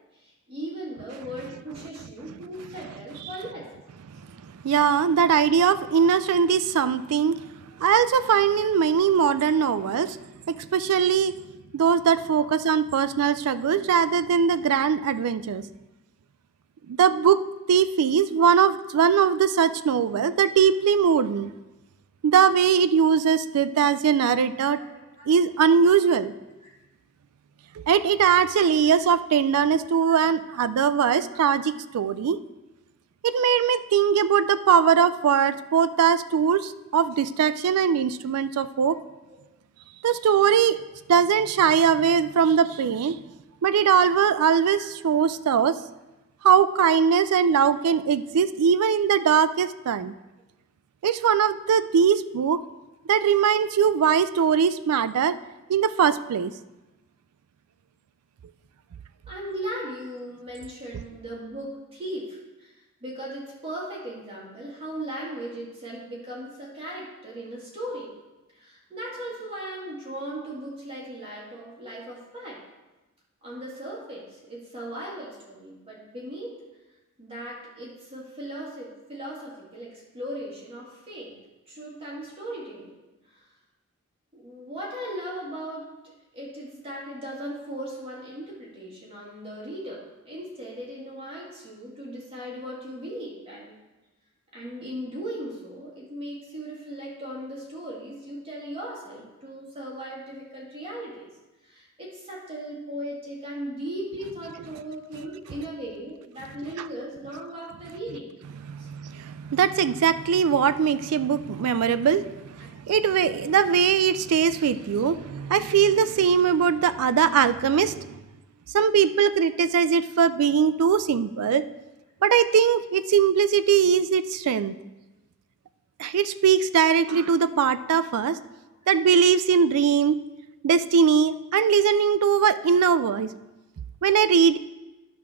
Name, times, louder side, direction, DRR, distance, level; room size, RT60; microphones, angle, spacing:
voice 1, 0.1-3.7 5.2-6.0 12.3-12.4 24.7-24.9 25.2-25.3 26.6-26.7 28.8-28.9 30.1-30.2 31.5-31.6 38.8-38.9 44.7-44.8 59.3-68.1 68.5-72.6 73.4-76.6 77.2-81.4 81.7-82.9 83.3-83.5 84.3-85.9 86.3-93.7 94.5-101.3 101.6-108.3 108.8-108.9 112.6-112.7, right 1 dB, 25° right, -5 dB, 2.1 m, -37 dB
voice 2, 4.6-7.4 7.8-10.2 10.5-11.4 11.7-15.6 16.9-17.4 17.7-21.5 22.2-24.8 25.3-26.3 27.8-32.4 33.2-39.0 40.0-40.8 41.1-43.2 43.6-45.8 46.4-50.1 51.0-52.6 53.1-55.4 55.7-56.5 108.7-118.2 118.7-121.6 122.2-124.7 126.0-128.4 128.9-130.2 130.6-133.3 134.0-134.6, right 7 dB, 90° right, 14 dB, 0.4 m, -21 dB
10.5 x 3.5 x 6.1 m, 1.1 s
head